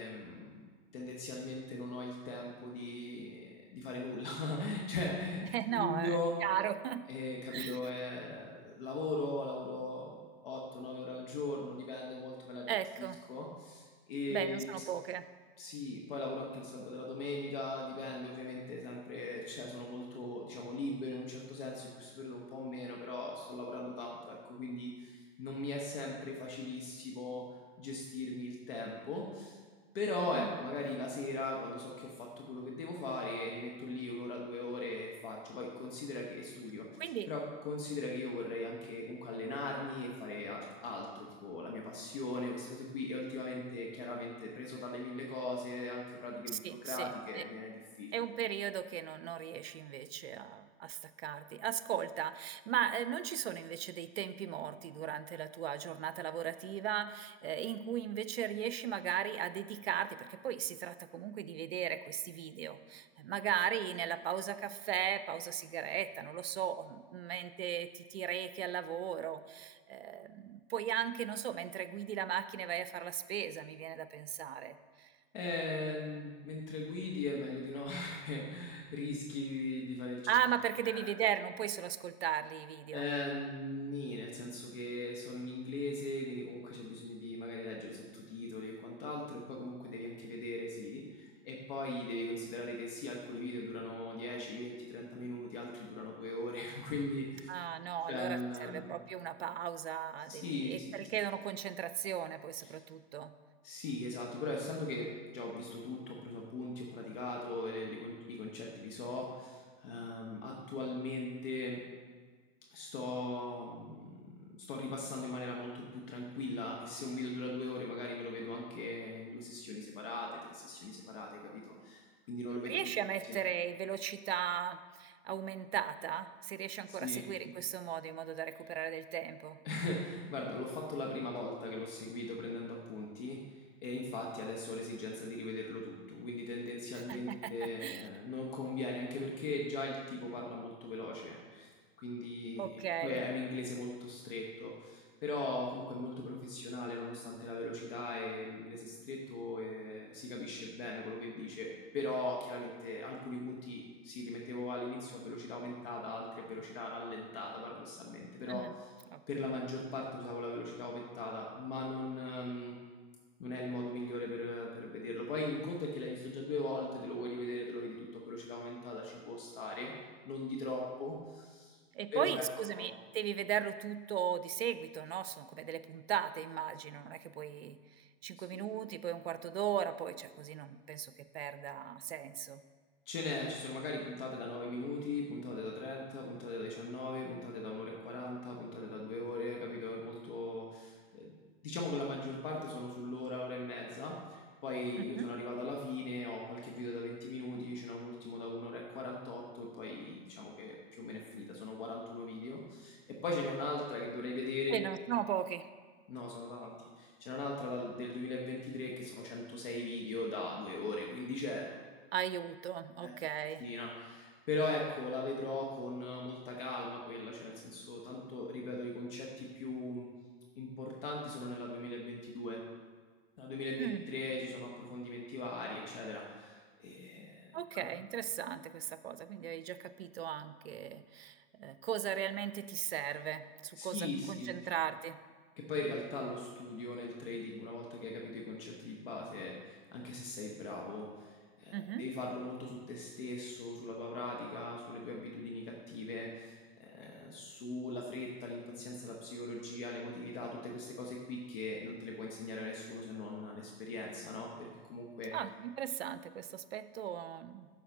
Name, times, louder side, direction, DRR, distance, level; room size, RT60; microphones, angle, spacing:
voice 1, 0.0-5.4 5.7-6.3 7.1-10.2 10.4-12.7 13.3-14.6 15.6-27.5 27.8-29.6 29.9-36.9 37.3-48.1 75.3-80.3 80.8-81.1 82.9-97.5 98.0-98.9 100.2-100.9 102.6-102.8 103.6-111.8 112.7-122.0 122.3-122.7 123.3-123.4 126.9-127.2 129.6-141.7 142.0-158.9 159.3-162.8 163.4-169.9 170.2-171.8 172.1-172.4 172.7-172.9 178.4-178.6 183.1-191.3 191.6-204.8 206.1-211.7 213.0-213.1 213.6-220.1 220.6-222.6 223.4-227.5 233.8-234.5 235.6-241.7 242.0-255.3, left 2 dB, 60° left, 0 dB, 1.2 m, -40 dB
voice 2, 5.5-7.0 7.5-7.8 12.7-13.2 14.3-15.2 30.3-30.5 37.0-37.3 46.6-47.4 48.1-75.1 80.3-83.0 97.5-103.3 122.7-129.6 137.1-138.1 142.6-143.2 158.5-158.7 159.1-159.2 171.9-182.6 195.0-195.3 204.7-205.7 212.1-213.6 223.8-224.0 227.5-235.2 241.7-242.0 255.3-257.7, right 10 dB, 70° right, 14 dB, 0.5 m, -37 dB
10.0 x 6.6 x 4.0 m, 1.5 s
figure-of-eight pair, 100°, 32 cm